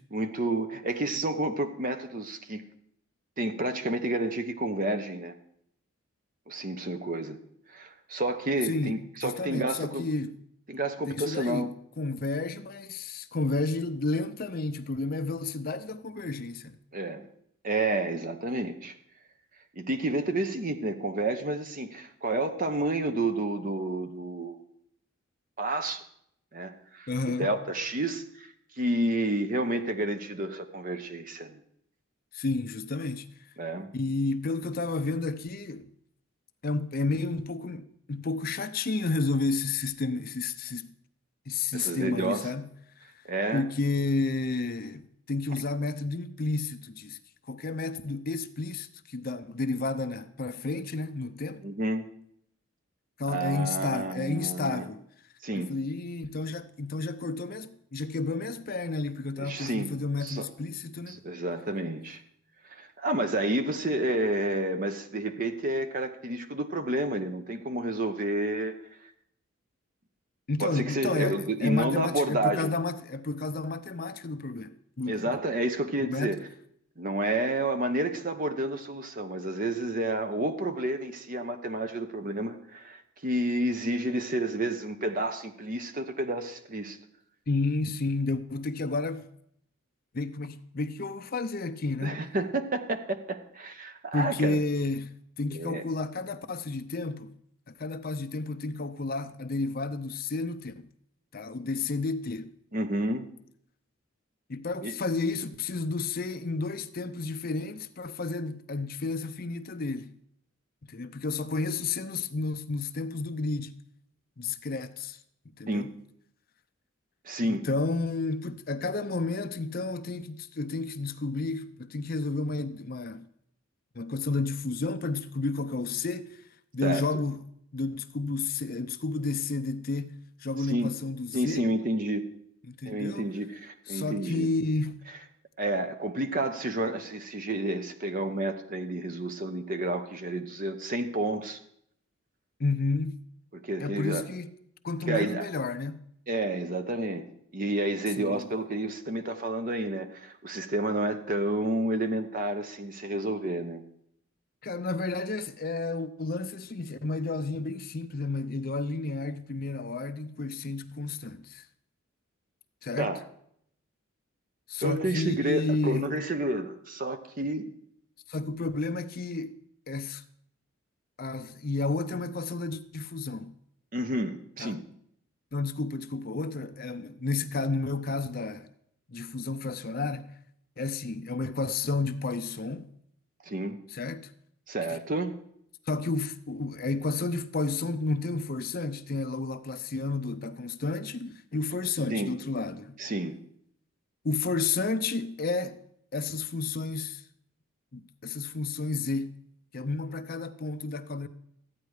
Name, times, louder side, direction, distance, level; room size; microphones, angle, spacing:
voice 1, 0.1-2.6 3.4-5.4 6.5-7.4 7.7-10.1 10.7-11.7 16.9-17.3 17.6-18.9 19.8-24.6 25.6-26.0 26.5-28.5 28.8-31.6 33.6-33.9 41.7-42.5 43.3-43.6 51.6-52.1 53.3-54.8 55.4-55.7 59.4-59.9 60.2-60.5 61.1-62.2 62.7-68.8 70.6-72.7 75.1-76.4 77.0-87.0 92.0-94.6 95.5-95.8 102.7-103.3 104.8-104.9 115.7-115.9 117.2-117.7 126.8-127.0 130.7-130.9 131.3-132.3 132.9-134.5 135.6-141.6 143.5-144.3 145.1-145.5 146.3-147.3 147.5-153.8 163.0-163.2 164.8-167.7 173.9-174.8 183.5-183.8 184.7-185.3 192.1-192.3 193.0-193.3, right 1 dB, 40° right, 0.9 m, -30 dB
voice 2, 8.6-8.9 9.2-10.4 11.1-16.8 27.1-27.5 32.3-33.3 33.9-35.9 36.6-40.9 41.5-42.7 43.0-43.1 43.5-47.2 47.5-51.6 53.2-55.0 55.5-61.2 70.5-75.4 76.0-76.4 87.5-89.3 90.1-92.2 94.1-97.3 97.7-100.9 101.3-102.5 104.5-110.1 110.9-113.8 114.4-115.2 115.6-115.9 117.4-123.3 123.9-126.4 126.7-127.4 127.7-131.7 132.7-133.3 133.9-135.0 142.6-143.2 143.8-144.5 144.8-146.1 148.2-148.5 154.6-161.6 162.8-163.1 164.7-166.1 168.3-169.5 169.9-170.2 171.2-173.5 174.6-174.8 175.5-178.7 179.1-180.3 180.8-182.9 183.9-184.3 184.9-185.0 185.9-193.0 194.2-195.8 196.1-197.2 197.9-199.3 199.7-201.3, left 3 dB, 45° left, 0.6 m, -31 dB
13.5 x 9.3 x 4.8 m
head